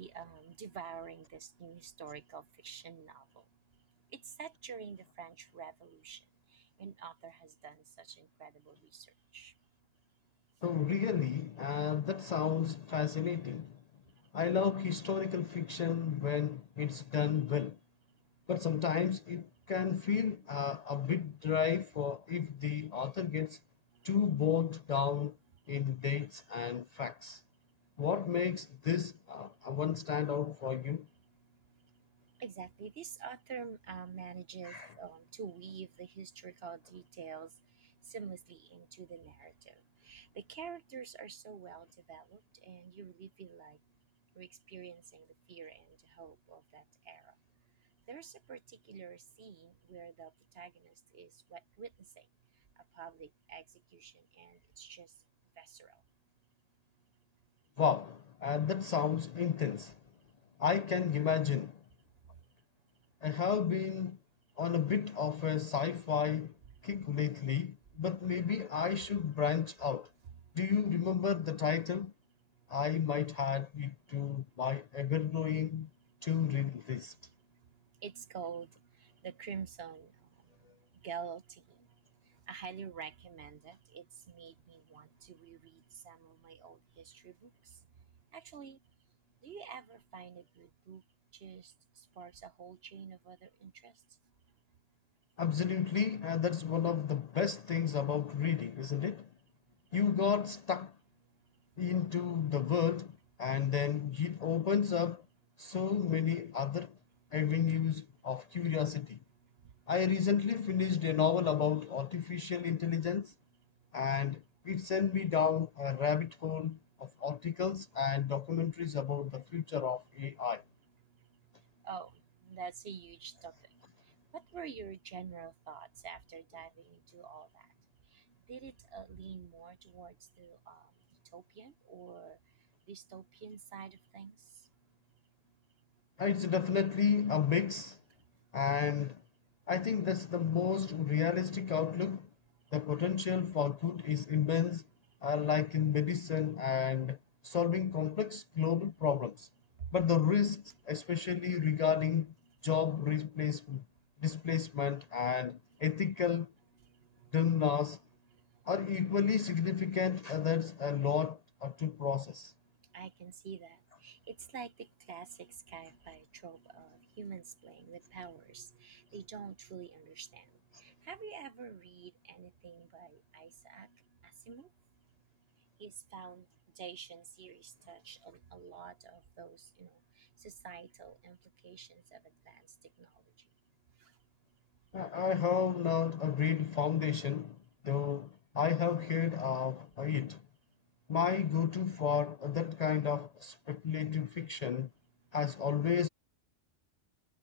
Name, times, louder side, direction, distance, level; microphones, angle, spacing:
voice 1, 0.0-3.2 4.1-6.2 6.5-9.1 9.3-9.5 32.4-37.5 38.1-39.7 40.0-43.8 44.4-47.2 48.1-48.6 48.9-50.3 50.6-51.9 52.9-53.6 53.9-55.1 55.6-55.9 78.0-78.7 79.2-80.1 81.0-81.8 82.5-87.5 88.3-88.8 89.4-91.0 91.4-91.7 92.2-93.9 121.8-122.1 122.4-123.5 124.3-127.7 128.5-130.8 131.3-132.4 132.9-134.3 149.8-149.9 162.9-170.5 170.8-173.9 174.5-174.7 175.8-176.4 176.8-179.9 180.2-181.4 181.6-182.2 182.5-182.6 183.0-183.1, right 6 dB, 60° right, 1.1 m, -47 dB
voice 2, 10.6-13.8 14.3-17.8 18.5-23.6 24.0-25.3 25.7-27.4 28.0-31.1 34.6-34.9 57.8-60.0 60.6-61.8 63.2-64.2 64.6-66.5 66.8-70.1 70.5-72.1 72.7-75.9 76.2-77.2 95.4-99.3 99.9-100.9 101.8-105.2 105.6-106.9 107.3-109.2 109.9-113.3 113.9-120.6 136.2-138.0 138.5-139.2 139.7-142.3 142.7-144.8 145.2-147.2 147.4-149.5 149.9-152.3 152.6-153.8 154.2-156.5 157.3-158.0 158.7-162.5 184.9-187.6 187.8-190.4 191.1-194.9 195.3-196.1, left 7 dB, 90° left, 0.3 m, -32 dB
omnidirectional pair, 1.2 m